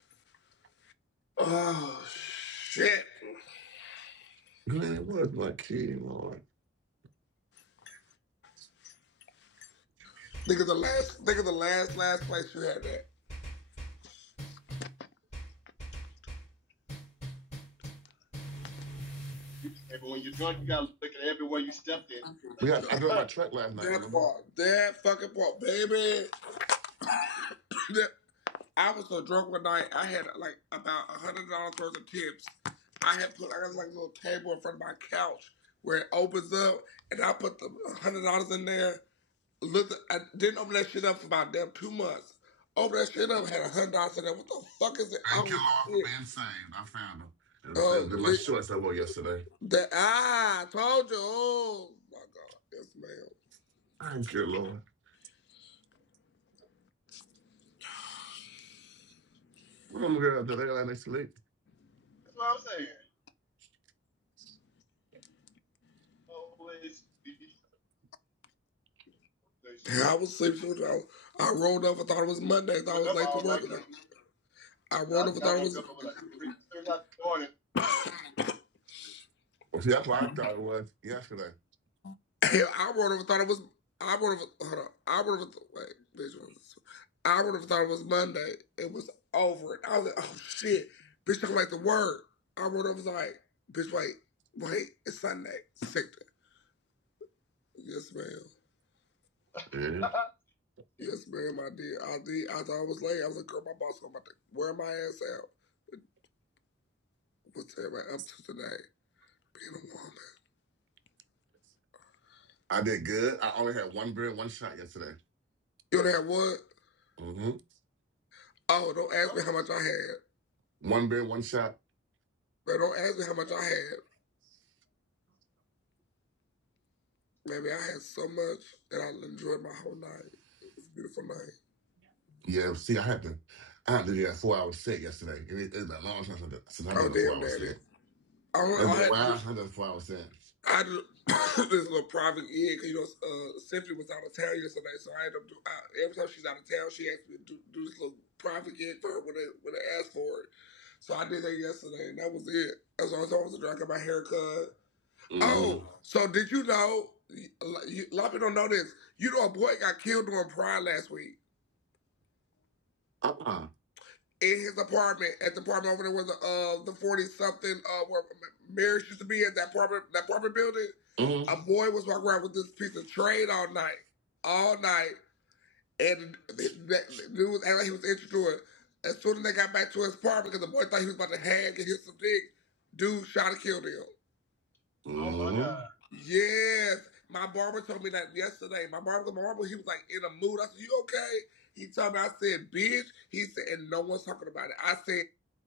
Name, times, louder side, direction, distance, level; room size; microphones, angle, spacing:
voice 1, 1.4-4.3 10.4-13.0 14.0-14.3 22.2-23.0 23.8-28.1 28.8-32.4 33.0-35.5 35.8-39.0 39.6-42.2 42.8-45.6 45.9-46.1 47.7-49.0 49.6-53.3 57.1-57.2 57.8-58.9 69.8-73.8 74.6-76.5 77.8-78.6 78.9-79.2 80.2-80.3 82.0-82.1 82.4-83.7 84.0-86.5 86.9-90.9 91.3-92.2 92.6-93.4 93.7-94.2 94.5-96.1 97.7-98.4 101.0-104.2 104.5-105.5 105.9-106.0 107.6-108.9 109.5-110.3 115.9-116.6 118.3-120.2 122.7-124.0 127.5-130.3 130.6-131.5 136.9-137.7 138.5-139.4 140.6-148.1 148.4-150.4 150.8-154.7 155.4-155.8 156.1-158.9 159.2-161.3 164.1-164.2 164.4-170.9 171.5-174.0 174.4-175.2 176.0-178.6 179.0-182.5 182.9-184.1 186.1-191.4 191.8-195.2, left 5 dB, 60° left, 0.4 m, -31 dB
voice 2, 4.7-6.4 7.9-8.0 8.6-8.7 10.2-10.3 22.6-24.2 45.2-47.3 47.6-49.4 54.0-54.8 59.9-61.3 64.5-64.6 79.7-81.5 99.7-100.1 112.7-115.2 117.2-117.6 120.8-121.7 132.4-137.7 138.8-140.3 155.3-155.8 163.2-163.7 171.2-171.5 176.6-176.7 185.0-185.8, right 5 dB, 70° right, 0.5 m, -32 dB
sound 1, 10.3-11.5 11.9-12.5 12.8-14.0 14.4-15.0 15.3-16.5 16.9-20.8, right 1 dB, 35° left, 1.4 m, -42 dB
voice 3, 19.9-22.2 23.1-23.3 62.4-63.0 66.3-67.4 69.6-69.9 73.0-73.8 75.1-76.1 76.4-77.5 99.5-99.7 100.0-100.3 101.0-101.1 119.2-119.5 185.2-185.9, left 1 dB, 10° left, 0.7 m, -36 dB
4.4 x 2.4 x 4.5 m
head